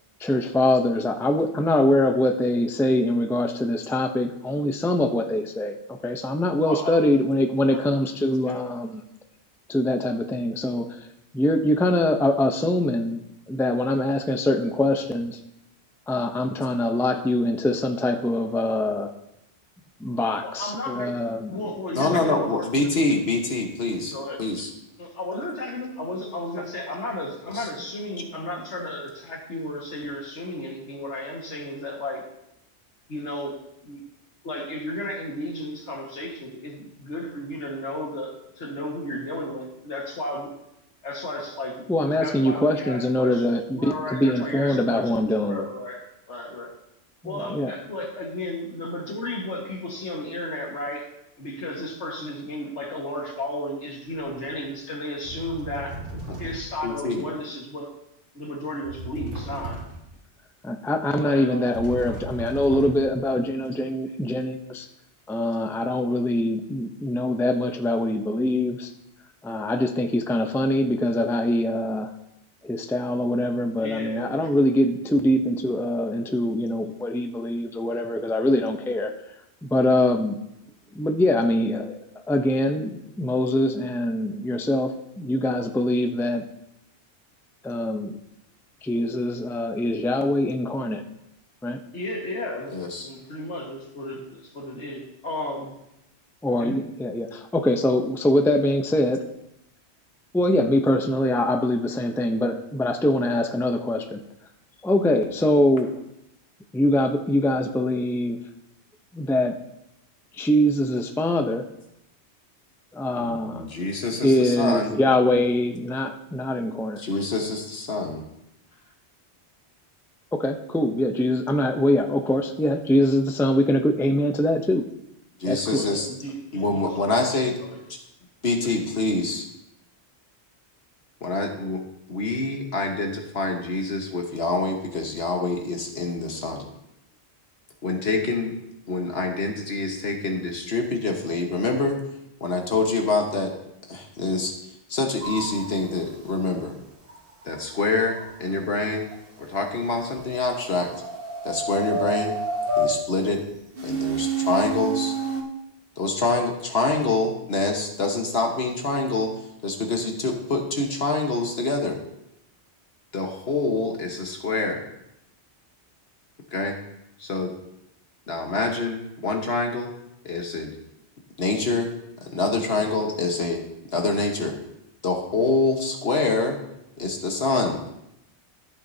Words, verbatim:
church fathers, I, I w- I'm not aware of what they say in regards to this topic, only some of what they say. Okay, so I'm not well studied when it when it comes to um, to that type of thing. So you're you're kind of assuming that when I'm asking certain questions, uh, I'm trying to lock you into some type of uh, box. Um, No, no, no. B T, B T, please, please. I wasn't attacking. I was. I was gonna say I'm not. A, I'm not assuming. I'm not trying to attack you or say you're assuming anything. What I am saying is that, like, you know, like if you're gonna engage in these conversations, it's good for you to know the to know who you're dealing with. That's why. That's why it's like. Well, I'm asking you questions in order to be, to be informed about who I'm dealing with. Right, right, right. Well, yeah. Like again, the majority of what people see on the internet, right? Because this person is gained like a large following is Geno Jennings, and they assume that his style of oneness is what the majority of us believe. It's not. I, I'm not even that aware of. I mean, I know a little bit about Geno Jennings. Uh, I don't really know that much about what he believes. Uh, I just think he's kind of funny because of how he, uh, his style or whatever. But yeah. I mean, I, I don't really get too deep into uh, into you know what he believes or whatever because I really don't care. But um, but yeah, I mean, uh, again, Moses and yourself, you guys believe that um, Jesus uh, is Yahweh incarnate, right? Yeah, yeah, yes. Pretty much. That's what it, that's what it is. Um. Or yeah, yeah. Okay, so so with that being said, well, yeah, me personally, I, I believe the same thing, but but I still want to ask another question. Okay, so you guys you guys believe that Jesus' Father uh, Jesus is, is the Son. Yahweh, not not incarnate. Jesus is the Son. Okay, cool. Yeah, Jesus. I'm not. Well, yeah, of course. Yeah, Jesus is the Son. We can agree. Amen to that too. Jesus cool. is. When, when I say B T, please. When I we identify Jesus with Yahweh because Yahweh is in the Son. When taken, when identity is taken distributively, remember when I told you about that? It's such an easy thing to remember. That square in your brain. We're talking about something abstract. That square in your brain, you split it, and there's triangles. Those triangle triangle-ness doesn't stop being triangle just because you took, put two triangles together. The whole is a square. Okay? So now imagine one triangle is a nature, another triangle is a, another nature. The whole square is the Son.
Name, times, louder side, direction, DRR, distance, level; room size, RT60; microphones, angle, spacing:
voice 1, 0.2-5.8 6.0-9.0 9.7-11.0 11.3-13.2 13.5-15.4 16.1-19.1 20.0-21.7 22.0-22.3 41.9-45.6 47.2-47.7 60.6-64.9 65.3-68.9 69.4-72.1 72.6-79.1 79.6-80.4 80.9-82.0 82.3-84.9 85.2-86.4 87.6-88.2 88.8-91.0 91.6-91.8 96.4-99.2 100.3-104.2 104.8-105.9 106.7-108.4 109.1-109.5 110.3-111.6 112.9-113.6 114.2-117.0 120.3-124.8 125.4-125.9, left 1 dB, 5° left, 4 dB, 0.5 m, -23 dB
voice 2, 6.6-7.0 7.7-7.8 8.5-8.6 20.4-22.8 24.0-24.4 25.0-32.2 33.1-33.6 33.8-34.0 34.4-40.5 41.0-46.7 47.2-51.1 51.4-56.0 56.4-57.9 58.3-59.8 61.2-61.7 73.8-74.5 91.9-95.7 96.6-96.8 125.7-127.8, left 1 dB, 80° left, 0 dB, 2.0 m, -33 dB
voice 3, 21.9-24.7 27.5-27.7 56.8-57.2 92.7-93.1 113.1-114.9 117.0-118.2 125.4-126.1 126.5-127.6 128.4-129.4 131.2-131.8 132.1-136.7 137.8-138.5 138.9-142.0 142.4-143.5 143.9-144.5 144.9-146.7 147.4-149.1 149.4-150.9 151.4-152.4 152.8-153.4 153.8-155.1 156.0-159.3 159.6-162.0 163.1-164.8 166.5-166.8 167.2-167.5 168.3-169.9 170.2-170.8 171.4-171.9 172.2-173.6 173.9-174.5 175.0-176.6 177.0-177.8, left 3 dB, 65° left, 2 dB, 1.6 m, -26 dB
sound 1, 54.2-54.4 55.2-56.9 58.8-60.2 61.7-63.3, right 2 dB, 90° right, 3.1 m, -36 dB
sound 2, 145.2-145.8 147.1-147.2 147.4-148.3 148.9-149.2 150.0-152.9 153.8-155.4, right 3 dB, 55° right, 1.3 m, -28 dB
14.0 x 8.3 x 2.8 m, 0.84 s
omnidirectional pair, 1.2 m